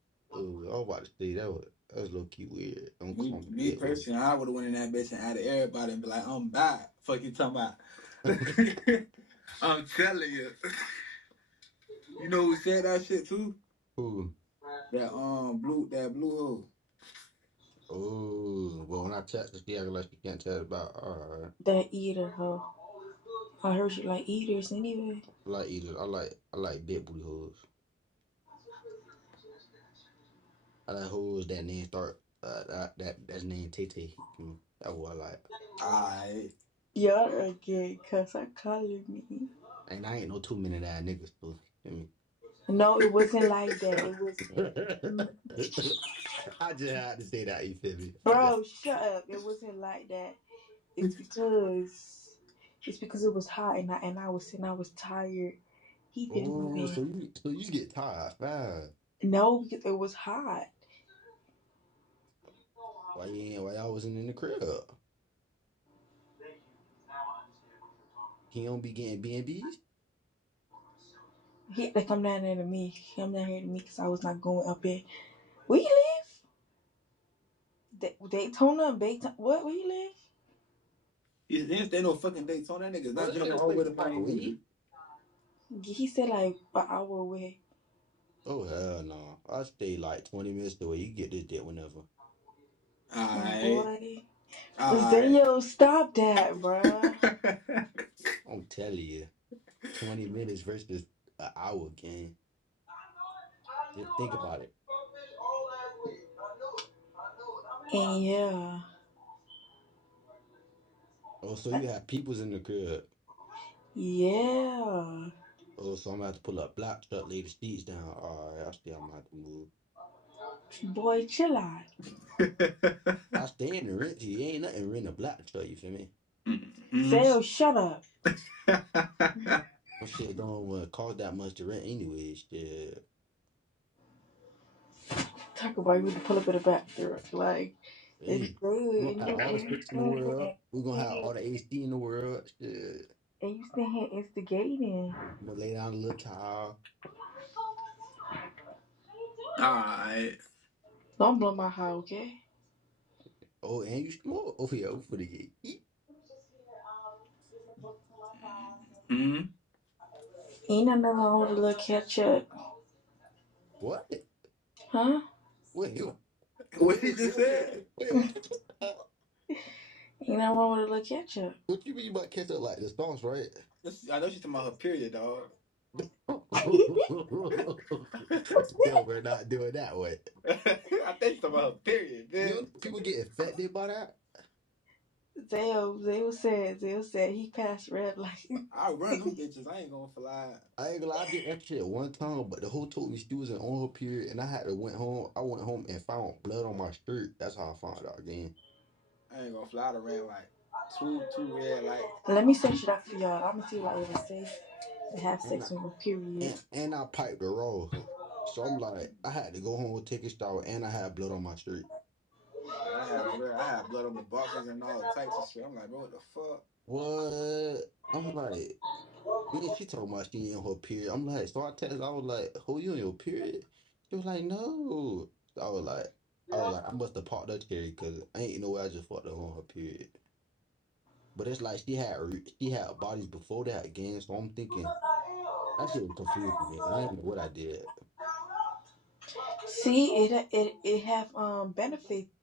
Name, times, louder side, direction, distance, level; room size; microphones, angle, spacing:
voice 1, 0.3-3.9 8.4-8.5 14.0-14.3 17.9-21.5 25.5-27.7 30.9-32.2 32.4-34.6 34.8-35.4 39.9-41.6 41.8-42.1 43.9-44.1 44.5-45.9 46.6-48.1 48.4-48.5 56.3-58.9 63.1-64.9 68.5-69.8 83.2-84.6 88.5-92.0 98.5-99.3 100.0-101.0 101.4-102.3 104.0-104.7 111.4-113.1 115.8-119.7 123.3-126.1 130.0-133.0 138.2-138.5 139.0-139.6 139.9-143.1 145.4-146.7 153.6-155.8 163.8-164.2 165.7-166.1 166.8-167.6 168.0-168.2 168.8-169.0 171.7-173.6 175.9-177.7 178.3-178.6 178.8-180.2 181.5-181.7 182.4-184.1 184.4-184.5 190.8-198.5 205.5-205.7 206.4-207.9 208.5-211.8 216.9-218.7 219.5-223.6 224.1-225.3 225.6-226.1 226.5-230.1 231.4-234.9 235.8-237.9 241.9-242.0, right 2 dB, 25° right, 0.4 m, -37 dB
voice 2, 3.1-9.0 9.5-11.2 12.2-13.5 14.9-16.6 17.0-17.2 23.9-24.0 28.7-28.8 35.8-36.5 43.7-43.8 51.0-51.1 52.8-52.9 81.5-84.5 93.1-93.8 94.8-95.3 96.4-96.5 96.8-96.9 97.2-98.4 99.8-100.1 122.1-123.2 126.5-127.2 128.2-129.6 149.6-150.3 158.4-158.7 159.1-159.5 166.7-167.8 174.0-175.5 177.5-177.6 178.3-178.7 180.4-182.6 183.0-183.1 188.7-190.6 199.3-200.4 200.9-202.1 202.7-202.8 212.8-216.6, left 2 dB, 70° left, 1.0 m, -31 dB
voice 3, 11.9-12.6 14.6-14.9 18.9-19.1 21.7-25.2 28.8-29.0 29.4-29.6 35.6-36.1 37.0-39.8 42.6-44.3 45.1-45.3 45.8-46.5 48.3-50.3 51.4-52.2 52.9-55.5 56.1-57.0 59.2-60.6 62.8-63.2 66.4-66.5 67.1-67.5 67.8-67.9 68.1-68.4 71.1-71.2 71.7-75.3 75.6-76.4 78.0-80.1 85.0-85.2 85.7-87.5 92.2-92.3 93.3-94.2 94.5-97.1 102.9-104.5 104.9-109.7 110.3-110.7 111.2-111.4 111.7-111.8 113.5-115.3 115.7-115.8 120.0-120.1 120.3-121.8 122.3-122.4 127.1-128.0 129.4-129.5 130.1-130.2 134.4-134.5 135.0-140.5 140.9-141.3 143.4-145.4 147.2-148.8 149.1-149.7 151.2-152.4 156.3-157.2 157.6-158.8 160.1-162.8 164.8-165.3 168.1-168.3 169.5-171.5 176.5-177.1 178.8-179.0 185.4-188.6 191.1-191.4 200.1-200.3 200.7-206.5 207.9-208.8 211.9-212.0 212.5-213.7 214.4-214.6 215.0-215.4 218.1-218.3 218.8-219.6 226.5-226.7 234.7-236.0 236.3-237.1 237.4-237.5 238.2-238.8 239.2-242.2, left 2 dB, 25° left, 0.5 m, -31 dB
2.5 x 2.2 x 3.9 m
head